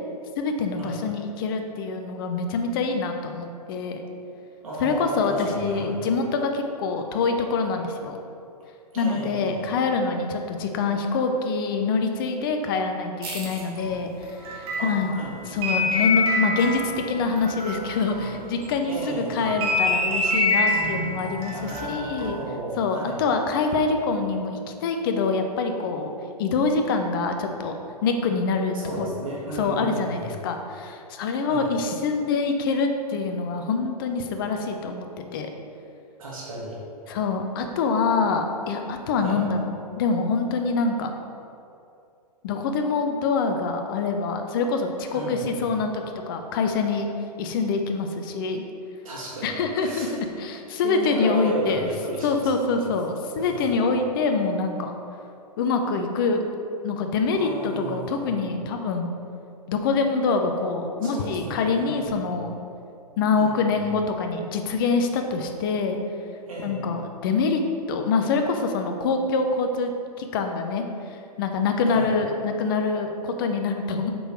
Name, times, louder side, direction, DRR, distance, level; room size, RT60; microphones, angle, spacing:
voice 1, 0.4-4.0 4.8-8.2 9.0-14.1 14.4-15.1 15.5-22.4 22.8-26.1 26.4-27.7 28.0-29.1 29.5-35.5 37.1-41.1 42.4-47.1 47.4-48.7 49.4-50.1 50.4-51.9 52.2-54.9 55.6-56.4 56.8-59.1 59.7-62.6 63.2-66.0 66.6-67.6 67.9-69.9 70.2-70.8 71.4-74.1, left 4 dB, 35° left, 5 dB, 0.5 m, -25 dB
voice 2, 4.6-6.0 8.9-9.6 14.7-15.3 18.9-19.5 21.5-23.2 28.7-30.3 31.4-31.7 36.2-36.8 39.2-39.4 45.1-45.6 49.0-50.1 50.8-52.4 52.7-52.9 53.4-53.7 57.4-58.4 61.0-62.4 63.4-63.9 66.5-66.9 71.9-72.1, right 1 dB, 55° right, -6 dB, 1.4 m, -34 dB
sound 1, 13.2-18.8 19.1-22.4, left 2 dB, 35° right, 1.4 m, -26 dB
7.9 x 3.9 x 3.1 m, 2.6 s
figure-of-eight pair, 115°, 20 cm